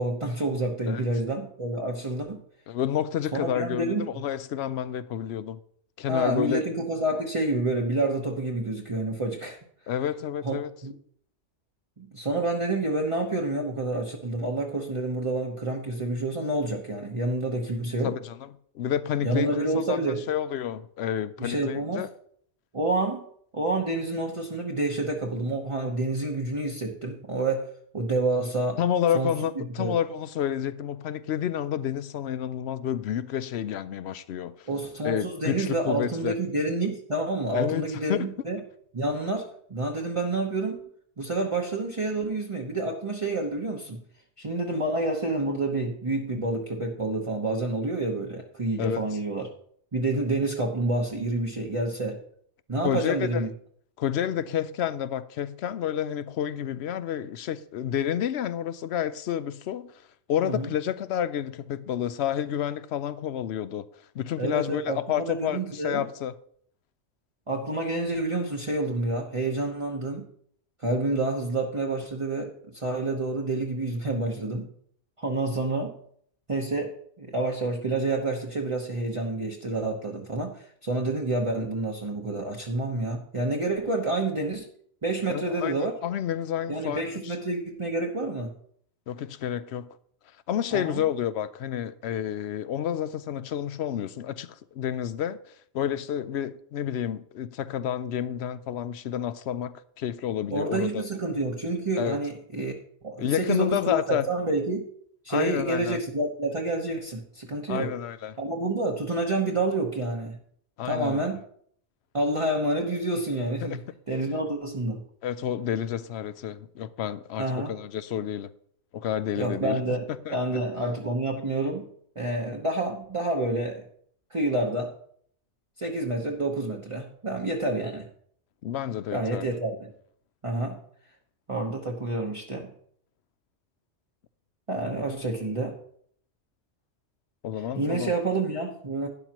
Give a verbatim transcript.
Ortam çok uzaktayım Evet. plajdan. Böyle açıldım. Böyle noktacı Sonra kadar ben göründü değil mi? dedim Onu eskiden ben de yapabiliyordum. Kenar ha, böyle. milletin kafası artık şey gibi böyle bilardo topu gibi gözüküyor yani ufacık. Evet, evet, evet. Sonra ben dedim ki ben ne yapıyorum ya bu kadar açıldım. Allah korusun dedim burada bana kramp girse bir şey olsa ne olacak yani. Yanımda da kimse Tabii yok. canım. Bir de Yanımda panikleyince biri insan olsa zaten bile şey oluyor. E, bir şey panikleyince yapamaz. O an o an denizin ortasında bir dehşete kapıldım. O hani denizin gücünü hissettim. O o devasa tam olarak sonsuz ondan, tam bir olarak onu söyleyecektim. O paniklediğin anda deniz sana inanılmaz böyle büyük ve şey gelmeye başlıyor. o E, sonsuz deniz ve güçlü, kuvvetli. altındaki derinlik tamam mı? Evet. Altındaki derinlik ve yanlar. Daha dedim ben ne yapıyorum? Bu sefer başladım şeye doğru yüzmeye. Bir de aklıma şey geldi biliyor musun? Şimdi dedim bana gelse dedim burada bir büyük bir balık, köpek balığı falan bazen oluyor ya böyle kıyıya falan Evet. geliyorlar. Bir dedim deniz kaplumbağası iri bir şey gelse. Ne yapacağım Kocaeli'de dedim. Kocaeli'de Kefken'de bak, Kefken böyle hani koy gibi bir yer ve şey, derin değil yani, orası gayet sığ bir su. Hı Orada hı. plaja kadar girdi köpek balığı. Sahil güvenlik falan kovalıyordu. Bütün Evet, plaj evet böyle apar aklıma da topar şey gelince yaptı. aklıma gelince biliyor musun şey oldum ya heyecanlandım. Kalbim daha hızlı atmaya başladı ve sahile doğru deli gibi yüzmeye başladım. Ondan sonra neyse yavaş yavaş plaja yaklaştıkça biraz heyecanım geçti rahatladım falan. Sonra dedim ki ya ben bundan sonra bu kadar açılmam ya. Yani ne gerek var ki aynı deniz beş Evet, metrede de aynı, var. aynı deniz, aynı su, Yani aynı beş yüz hiç. metreye gitmeye gerek var mı? Yok, hiç gerek yok. Ama şey güzel Aha. oluyor bak, hani eee ondan zaten sen açılmış olmuyorsun. Açık denizde böyle işte bir, ne bileyim, e, takadan, gemiden falan bir şeyden atlamak keyifli olabiliyor Orada hiçbir orada. sıkıntı yok. Çünkü hani Evet. e, sekiz Yakınında dokuz tur zaten. atarsan belki şeye Aynen, aynen. geleceksin. Yata geleceksin. Sıkıntı Aynen yok. öyle. Ama bunda tutunacağın bir dal yok yani. Aynen öyle. Tamamen Allah'a emanet yüzüyorsun yani. Denizin ortasında. Evet, o deli cesareti. Yok, ben artık o Aha. kadar cesur değilim. O kadar deli de Yok değilim. ben de ben de artık onu yapmıyorum. Ee, daha daha böyle kıyılarda sekiz metre dokuz metre. Tamam yeter yani. Bence de Gayet yeter. yeterli. Aha. Orada takılıyorum işte. Yani o şekilde. O zaman Yine şey tamam. yapalım ya. Böyle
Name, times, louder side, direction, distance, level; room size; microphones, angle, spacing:
voice 1, 0.0-2.4 3.3-4.2 6.1-9.6 10.4-10.9 12.0-18.1 19.2-20.2 21.4-22.1 22.7-23.2 23.5-28.8 29.1-29.3 29.8-30.0 34.7-38.6 38.9-40.8 41.2-44.0 44.4-49.5 49.9-52.2 52.7-53.5 60.4-60.7 64.4-66.0 67.5-70.2 70.8-74.7 75.2-76.0 76.5-84.7 85.0-85.9 86.7-88.5 90.7-91.0 100.5-102.7 103.0-104.9 105.2-107.9 108.4-110.4 110.8-111.4 112.1-113.8 114.1-115.0 117.4-117.7 119.3-121.8 122.2-123.9 124.3-124.9 125.8-128.1 129.1-129.9 130.4-130.8 131.5-132.7 134.7-135.8 137.6-139.1, right 2 dB, 30° right, 1.0 m, -28 dB
voice 2, 2.7-5.6 6.0-6.6 9.9-10.7 18.0-18.5 18.7-20.0 20.3-22.1 28.8-34.7 35.0-36.3 37.5-37.8 38.1-38.3 48.8-49.0 52.8-53.5 54.0-59.9 60.3-63.9 64.1-66.3 85.3-87.3 89.1-89.9 90.5-95.4 95.7-101.1 102.0-102.2 103.2-104.3 105.3-106.0 107.7-108.4 110.8-111.2 113.7-113.8 115.2-118.5 118.9-119.8 120.3-120.4 128.6-129.5 137.4-138.1, left 10 dB, 70° left, 0.8 m, -29 dB
12.0 x 10.5 x 3.0 m
omnidirectional pair, 1.2 m